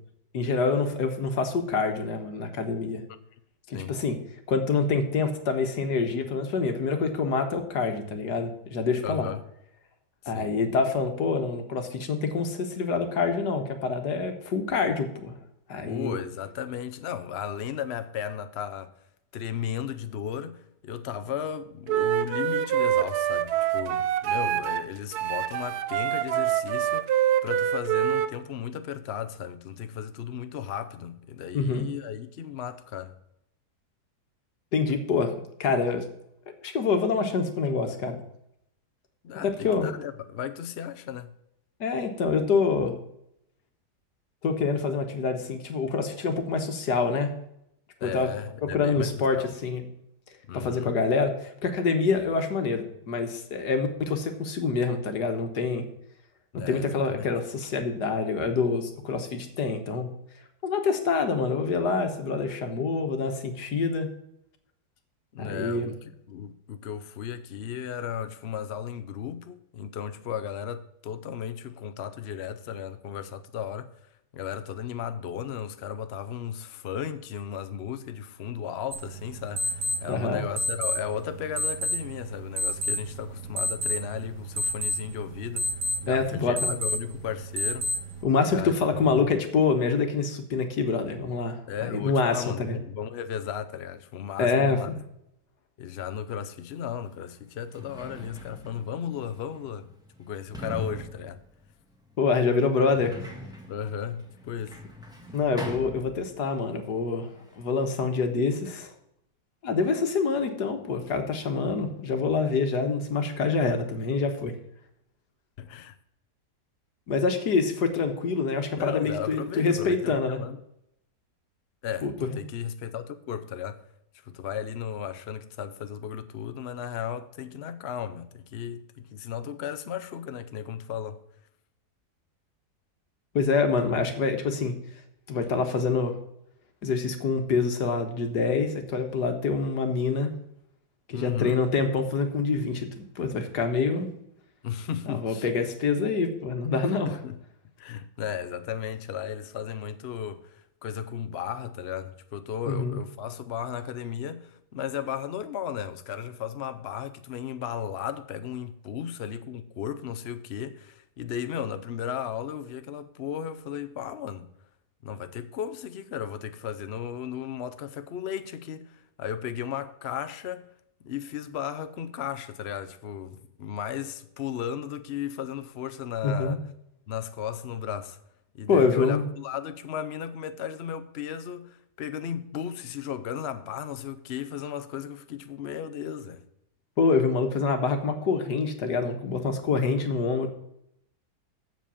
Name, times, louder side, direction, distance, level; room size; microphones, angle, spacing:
voice 1, 0.3-3.0 3.7-4.2 4.5-9.3 10.3-15.3 15.7-16.2 31.5-31.9 34.7-35.3 35.6-36.1 36.6-38.2 39.4-39.9 41.8-43.0 44.4-47.3 48.0-48.3 48.7-49.8 50.5-55.9 56.7-60.1 60.6-64.1 65.4-65.9 80.1-80.4 86.1-86.7 88.2-92.8 94.4-94.8 102.2-103.2 105.3-107.3 107.6-108.9 109.6-114.6 117.1-120.4 122.0-122.4 133.4-134.8 135.3-136.2 136.8-140.3 141.1-144.1 145.1-147.1 152.7-153.0 176.2-176.6 178.7-179.2 187.0-190.5, left 4 dB, 75° left, 1.8 m, -26 dB
voice 2, 9.0-9.4 10.2-10.6 15.8-18.9 19.3-33.1 39.2-41.3 48.0-49.5 50.4-50.9 56.5-57.3 65.3-66.0 66.3-73.9 74.3-85.7 86.0-87.9 88.4-89.3 91.7-94.9 95.8-99.9 100.2-101.4 103.7-104.8 115.6-116.0 118.7-120.6 121.8-123.8 124.2-131.2 141.1-141.6 144.6-145.5 146.9-147.4 147.8-164.5 165.0-170.7 171.0-176.6 177.1-178.2 178.5-186.4, left 9 dB, 60° left, 0.7 m, -35 dB
Wind instrument woodwind instrument, 21.9-24.8 25.1-28.3, right 11 dB, 75° right, 1.2 m, -25 dB
sound 1, 78.9-88.2, equal, 50° right, 1.6 m, -31 dB
Sliding door, 96.8-96.9 97.5-106.7 106.9-107.8, left 2 dB, 5° right, 1.4 m, -42 dB
7.6 x 7.4 x 6.9 m
omnidirectional pair, 1.8 m